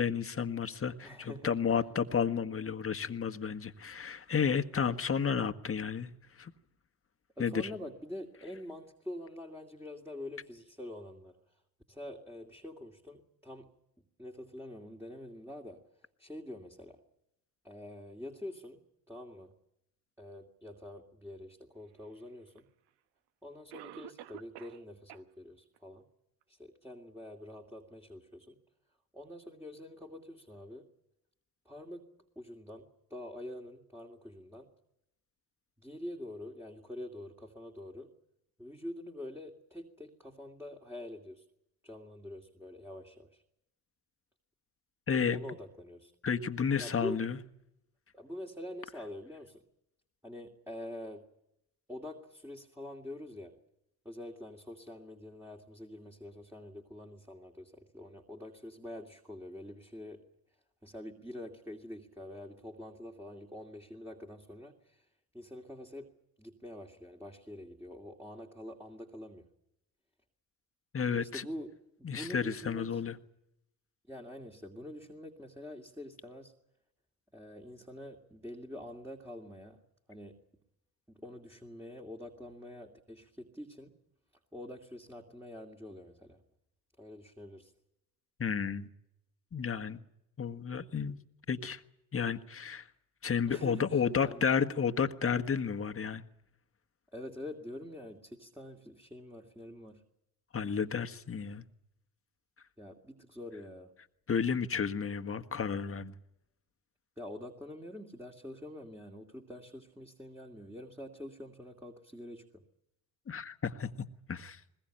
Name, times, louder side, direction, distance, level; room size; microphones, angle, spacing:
voice 1, 0.0-6.1 6.4-6.5 7.4-7.7 45.1-45.4 46.2-47.4 70.9-71.4 72.0-73.1 88.4-88.9 89.5-90.0 90.4-91.2 91.5-91.8 92.1-92.9 93.2-96.2 100.5-101.6 104.3-106.1 113.3-114.6, left 6 dB, 35° left, 1.6 m, -32 dB
voice 2, 1.0-1.6 7.4-11.3 11.9-13.7 14.2-15.8 16.2-17.0 17.6-19.5 20.2-22.7 23.4-26.1 26.5-28.6 29.1-30.9 31.6-32.1 32.4-34.7 35.8-38.1 38.6-41.4 41.8-43.4 45.3-46.1 46.8-47.2 48.1-49.6 50.2-51.3 51.9-53.6 54.0-60.2 60.8-65.1 65.3-69.5 71.2-71.7 72.0-73.0 74.1-76.5 77.3-79.8 80.1-80.4 81.1-83.9 84.5-86.4 87.0-87.7 93.5-94.4 97.1-100.0 102.8-103.9 107.2-112.6, left 1 dB, 5° right, 2.6 m, -46 dB
Cough, 22.6-22.7 23.7-24.8 25.1-25.2 25.8-25.9 26.4-26.5, right 13 dB, 75° right, 1.1 m, -48 dB
21.0 x 21.0 x 9.0 m
hypercardioid pair, 65°, 40 cm